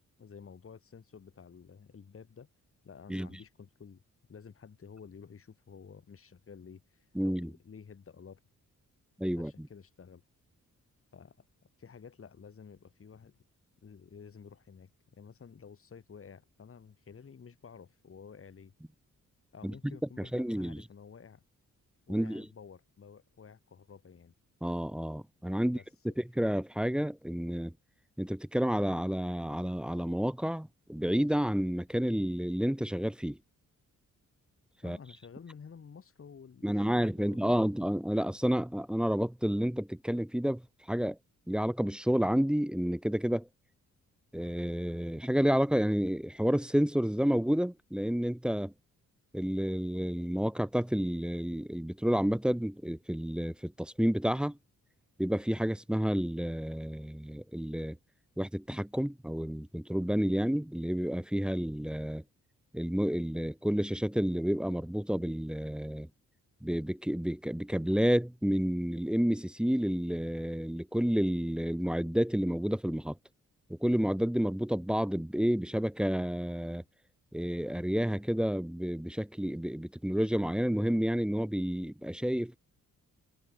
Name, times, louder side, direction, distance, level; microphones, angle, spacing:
voice 1, 0.2-2.5 2.8-4.0 4.3-8.4 9.4-10.2 11.1-11.5 11.8-13.4 13.8-18.7 19.5-21.4 22.1-24.3 25.6-26.2 34.8-37.7, left 6 dB, 40° left, 1.9 m, -51 dB
voice 2, 7.2-7.5 9.2-9.7 19.6-19.7 20.2-20.8 22.1-22.5 24.6-25.8 26.2-27.7 28.2-33.4 34.8-35.0 36.6-40.6 40.9-41.2 41.5-43.5 44.3-48.7 49.3-54.6 55.2-58.0 58.4-62.2 62.7-66.1 66.6-73.1 73.7-76.8 77.3-82.6, equal, 5° right, 0.5 m, -30 dB
cardioid pair, 90°, 33 cm